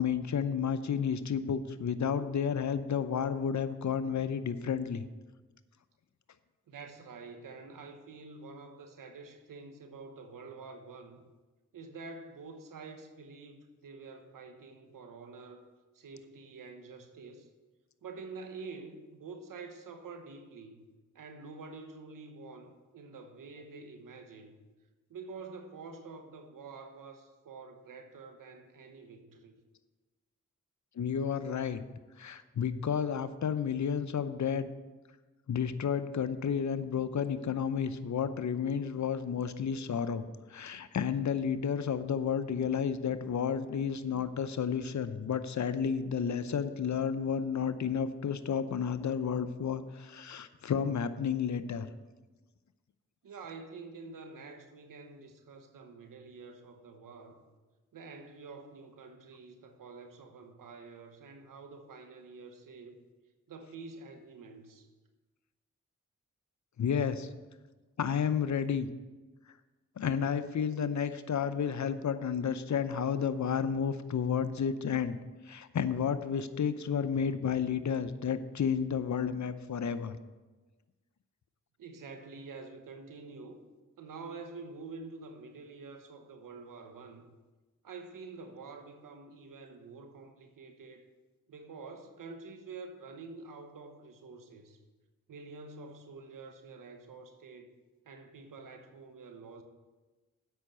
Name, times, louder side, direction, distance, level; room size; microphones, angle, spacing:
voice 1, 0.0-5.0 31.0-31.8 32.2-34.7 35.5-40.2 40.5-51.9 66.8-67.3 68.0-68.9 70.0-75.2 75.4-80.2, left 7 dB, 65° left, 0.7 m, -31 dB
voice 2, 6.7-11.2 11.7-15.7 15.9-17.5 18.0-20.8 21.1-24.5 25.1-29.6 53.2-57.4 57.9-63.0 63.5-64.9 81.8-83.6 84.0-87.4 87.8-91.1 91.5-94.8 95.3-97.7 98.1-99.6, right 4 dB, 85° right, 1.1 m, -47 dB
8.0 x 5.6 x 7.5 m
cardioid pair, 40°, 32 cm